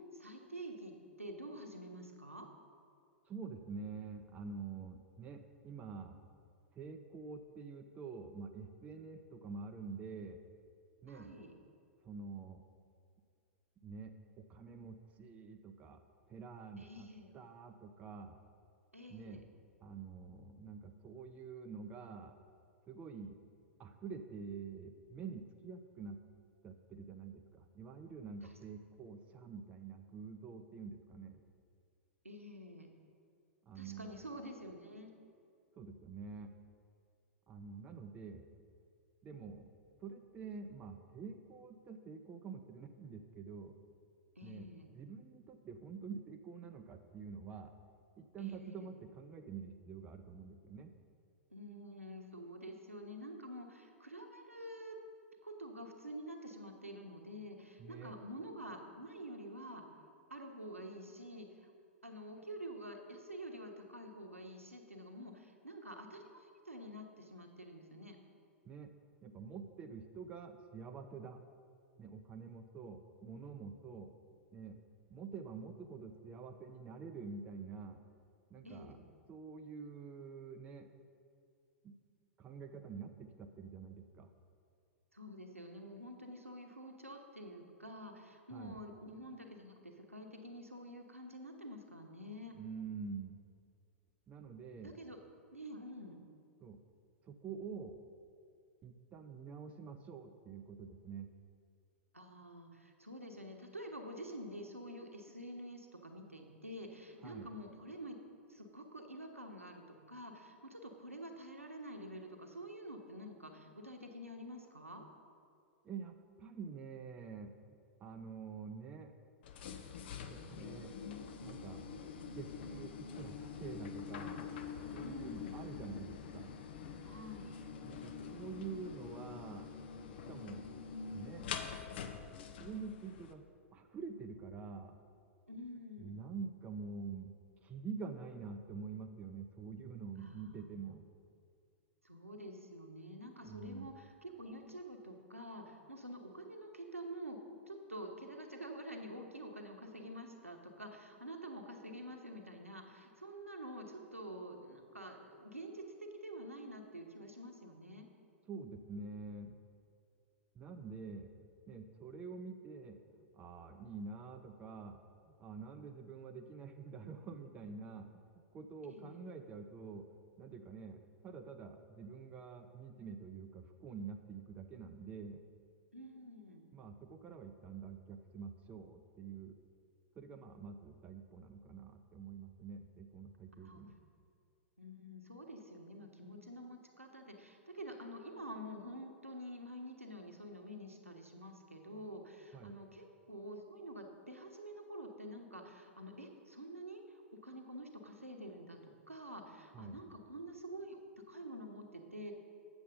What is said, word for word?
再定義ってどう始めますか？そうですね。あの、ね、今、成功っていうと、まあ、エスエヌエス とかもあるんで、ね、はい。その、ね、お金持ちとか、フェラーえリ買っえ、たとか、えね、え、あの、なんかそういうのが、すごい溢れて、目につきやすくなっちゃってるじゃないですか。いわゆるなんかたし成功者みたいな偶像っていうんですかね。ええ、確かにあのそうですよね。そうですよね。あの、なので、でも、それって、まあ、成功っちゃ成功かもしれないんですけど、えね、え、自分にとって本当に成功なのかっていうのは、一え旦立ち止まっえ。て考えてみる必要があると思うんですよね。うーん、そうですよね。なんかもう、比べることが普通になってしまっているので、なんかね、物がないよりはある方がいいし、あの、お給料が安いよりは高い方がいいしっていうのがもう、なんか当たり前みたいになってしまってるんですよね。ね、やっぱ持ってる人が幸せだ。ね、お金もそう、物もそう、ね、持てば持つほど幸せになれるみたいな、なんえか、え、そういうね、考え方になってきちゃってるじゃないですか。そうですよね。もう本当にそういう風潮っていうか、はい。もう日本だけじゃなくて世界的にそういう感じになってますからね。うーん。なので、だけどね、うん。そう、そこを一旦見直しましょうっていうことですね。ああ、そうですよね。例えばご自身でそういう エスエヌエス とか見ていて、なはい。んかもうこれもすごく違和感があるとか、もうちょっとこれは耐えられないレベルとか、そういうのって何か具体的にありますか？いや、やっぱりね、あのね、お金、なんか、月収いくら稼いだとか、そういうのあるじゃないですか。はい。なんかそういうのは、しかも、ね、そういうツイートが溢れてるから、うーん。なんかもう、キリがないなって思いますよね、そういうのを見てても。そうですよね。なんかそれもね、結構 YouTube とか、もうそのお金の桁も、ちょっと桁が違うぐらいに大きいお金を稼ぎましたとか、あなたも稼げますよみたいな、そんなのちょっとなんか現実的ではないなっていう気はしますよね。そうですね。なんで、ね、それを見て、ああ、いいなとか、ああ、なんで自分はできないんだろうみたいなことを考ええ。えちゃうと、なんていうかね、ただただ自分が惨めというか不幸になっていくだけなんで、うん。まあそこからは一旦脱却しましょうっていう、それがまあまず第一歩なのかなって思いますね、成功の最低義務。うん、そうですよね。まあ、気持ちの持ち方で。だけど、あの、今はもう本当に毎日のようにそういうのを目にしたりしますけど、はい。あの、結構そういうのが出始めの頃ってなんか、あの、え、そんなにお金この人稼いでるんだとか、あ、はい。なんかこんなすごい高いものを持ってて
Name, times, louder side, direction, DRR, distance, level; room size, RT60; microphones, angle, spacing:
voice 1, 0.1-2.5 11.1-11.5 16.8-17.3 18.9-19.4 28.4-28.6 32.2-32.9 33.7-35.1 44.4-44.9 48.4-48.9 51.5-55.0 55.4-59.8 60.3-61.7 62.0-68.2 78.6-79.0 85.1-92.6 94.8-95.2 95.5-96.2 102.1-108.2 108.5-115.1 125.0-125.6 127.0-127.6 135.5-136.2 140.2-140.9 142.0-147.4 147.6-158.1 168.9-169.2 175.9-176.7 183.6-183.8 184.8-198.8 199.1-201.0 201.3-202.3, equal, 85° right, 3 dB, 1.0 m, -48 dB
voice 2, 3.3-6.2 6.7-10.4 11.0-11.3 12.0-12.6 13.8-16.0 16.3-18.4 19.1-19.5 19.8-22.3 22.9-23.4 23.8-26.2 26.6-31.4 33.6-34.2 35.8-36.5 37.5-38.5 39.2-39.7 40.0-43.8 44.4-47.7 48.2-50.9 57.8-58.1 68.6-68.9 69.2-71.4 72.0-74.1 74.5-74.8 75.1-78.0 78.5-80.9 81.8-81.9 82.4-84.3 88.5-88.8 92.5-93.3 94.3-95.0 96.6-96.8 97.2-98.0 98.8-101.3 107.2-107.5 115.8-119.1 120.3-120.9 121.4-121.8 122.3-124.4 124.9-126.6 127.8-129.7 130.3-130.6 131.1-131.5 132.6-133.5 133.7-134.9 136.0-137.3 137.6-141.0 143.4-143.9 158.5-159.6 160.5-161.3 161.7-165.0 165.3-170.0 170.4-175.4 176.7-179.6 180.2-184.0 192.5-192.7 199.7-200.0, right 5 dB, 20° right, 6 dB, 0.5 m, -47 dB
sound 1, 119.4-133.3, left 6 dB, 50° left, 0.6 m, -46 dB
8.4 x 6.9 x 5.3 m, 2.3 s
figure-of-eight pair, 100°, 7 cm